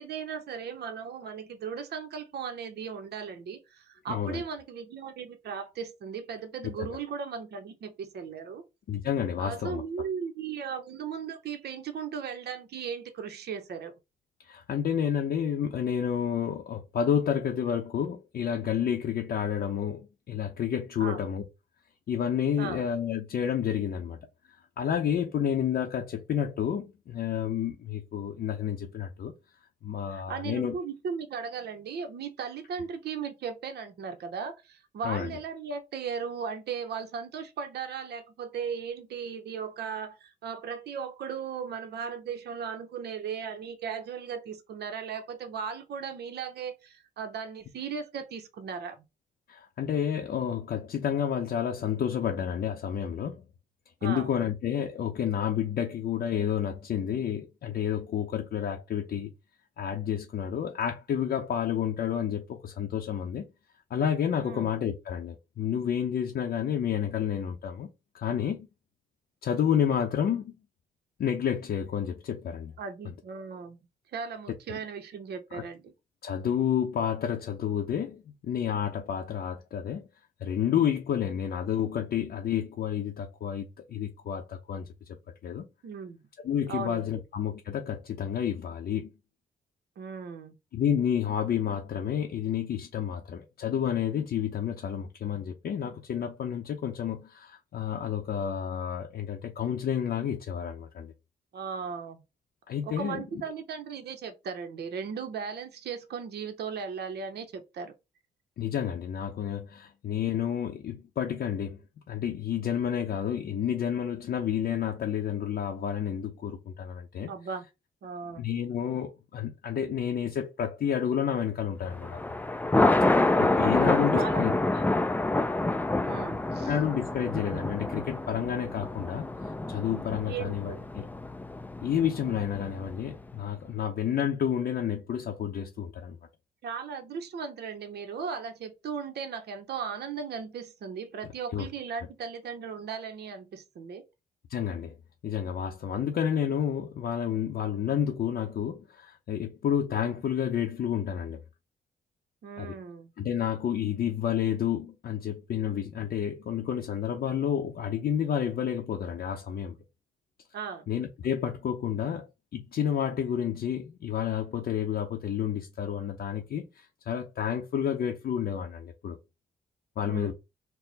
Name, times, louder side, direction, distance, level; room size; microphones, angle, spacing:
voice 1, 0.0-8.6 9.4-13.9 21.0-21.2 22.6-22.9 30.1-49.0 54.0-54.5 64.4-64.7 72.8-73.8 74.1-75.8 85.8-86.2 86.7-87.2 90.0-90.6 101.5-102.2 102.8-107.9 117.3-117.7 118.0-118.5 123.6-124.6 124.9-125.1 126.0-126.7 130.3-130.9 136.6-144.1 152.4-153.1 160.5-160.9 170.0-170.3, right 6 dB, 70° right, 0.7 m, -37 dB
voice 2, 4.1-4.4 6.8-6.9 8.9-9.8 14.4-21.4 22.1-24.2 24.8-29.3 29.8-30.7 35.0-35.4 49.5-53.4 54.0-59.3 59.8-63.5 63.9-67.9 68.1-68.7 69.4-70.6 71.2-72.7 73.0-73.1 75.5-75.6 76.2-80.1 80.4-84.9 85.4-85.6 86.4-89.1 90.7-101.1 102.7-103.2 108.6-111.8 112.1-117.3 118.4-122.2 123.4-124.5 124.9-125.0 126.7-131.1 131.8-136.2 141.5-141.6 144.5-144.9 145.2-151.4 152.6-152.8 153.2-159.8 160.9-162.3 162.5-169.2 170.0-170.3, left 9 dB, 65° left, 0.6 m, -30 dB
Thunder, 121.9-133.2, left 2 dB, 10° left, 0.3 m, -28 dB
4.4 x 2.0 x 4.0 m
cardioid pair, 85°, 18 cm